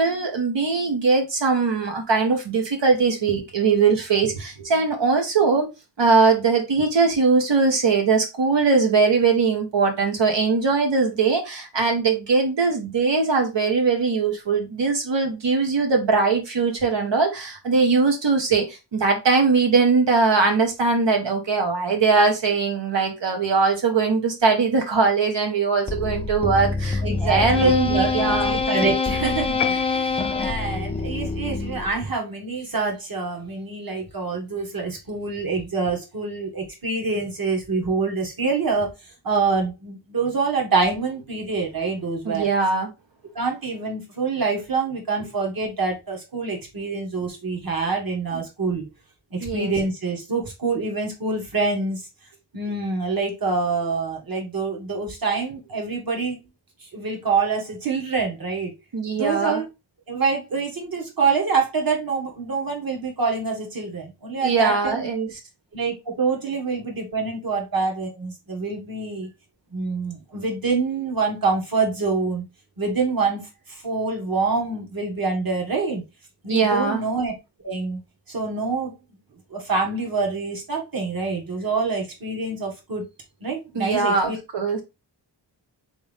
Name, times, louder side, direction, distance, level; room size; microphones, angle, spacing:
voice 1, 0.0-5.7 6.0-28.5 42.2-42.9 48.3-48.4 49.4-49.7 58.9-59.6 64.4-65.3 76.5-77.0 83.7-84.8, right 4 dB, 75° right, 1.4 m, -21 dB
sound 1, 25.9-32.1, left 4 dB, 15° left, 0.5 m, -25 dB
voice 2, 27.0-38.9 39.2-42.5 43.4-48.9 49.3-52.1 52.5-56.4 56.9-58.7 59.2-59.7 60.1-65.1 65.7-69.3 69.7-72.4 72.8-73.4 73.7-76.0 76.4-77.3 77.6-78.0 78.3-79.0 79.5-83.0 83.4-84.4, right 4 dB, 50° right, 1.6 m, -26 dB
sound 2, 29.6-30.8, left 8 dB, 80° left, 0.7 m, -30 dB
3.8 x 3.7 x 3.5 m
wide cardioid pair, 115°, 43 cm